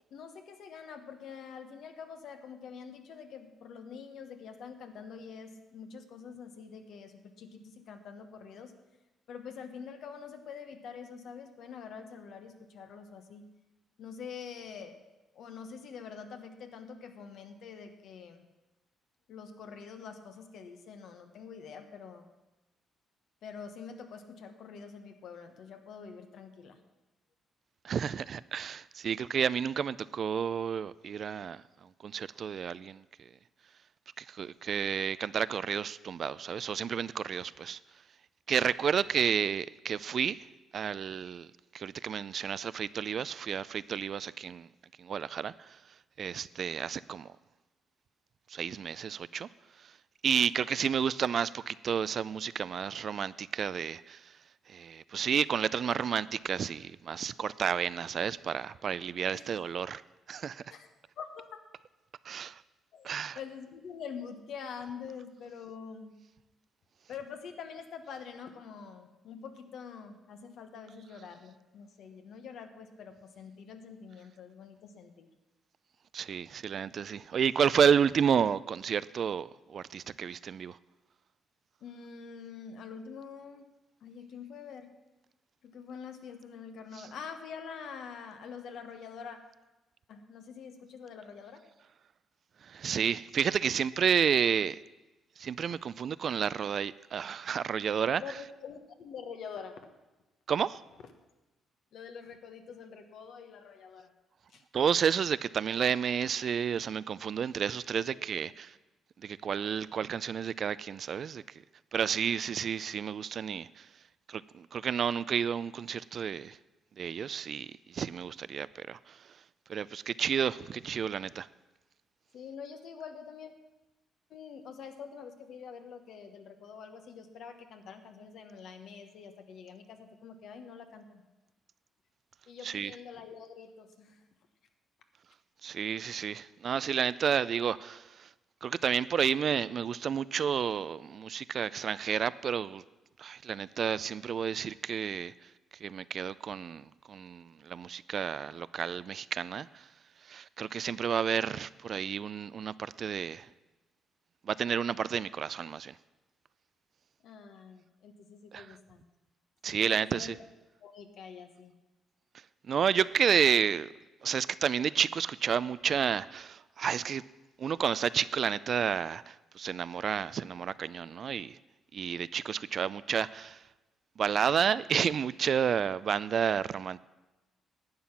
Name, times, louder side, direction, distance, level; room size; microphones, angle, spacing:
voice 1, 0.1-8.7 9.3-13.5 14.0-15.0 15.3-18.4 19.3-22.3 23.4-26.8 59.3-59.4 60.7-60.9 61.2-61.6 62.9-66.1 67.1-75.3 81.8-83.7 84.0-84.9 85.6-89.4 90.1-91.6 98.2-99.8 101.9-104.1 104.5-104.6 108.1-108.5 122.3-123.5 124.3-131.2 132.5-134.3 157.2-159.0 159.7-160.4 160.8-161.7, left 6 dB, 75° left, 1.2 m, -46 dB
voice 2, 27.8-33.3 34.2-37.8 38.5-40.5 40.7-41.5 41.7-44.7 45.0-45.8 46.2-47.3 48.5-49.5 49.8-49.9 50.2-54.3 54.7-60.0 60.3-60.6 62.2-62.6 63.0-63.4 76.1-80.8 92.6-94.8 95.4-98.2 100.5-100.8 104.7-108.7 109.2-111.6 111.9-113.9 114.3-116.6 117.0-119.3 119.7-121.5 132.6-132.9 135.6-138.3 138.6-142.8 143.2-145.3 145.8-149.9 150.2-153.5 154.4-155.9 158.5-158.7 159.6-160.3 162.7-163.9 164.2-167.2 167.6-171.6 171.9-173.6 174.2-177.0, right 7 dB, 55° right, 0.3 m, -31 dB
11.5 x 8.8 x 5.8 m
cardioid pair, 90°, 0 cm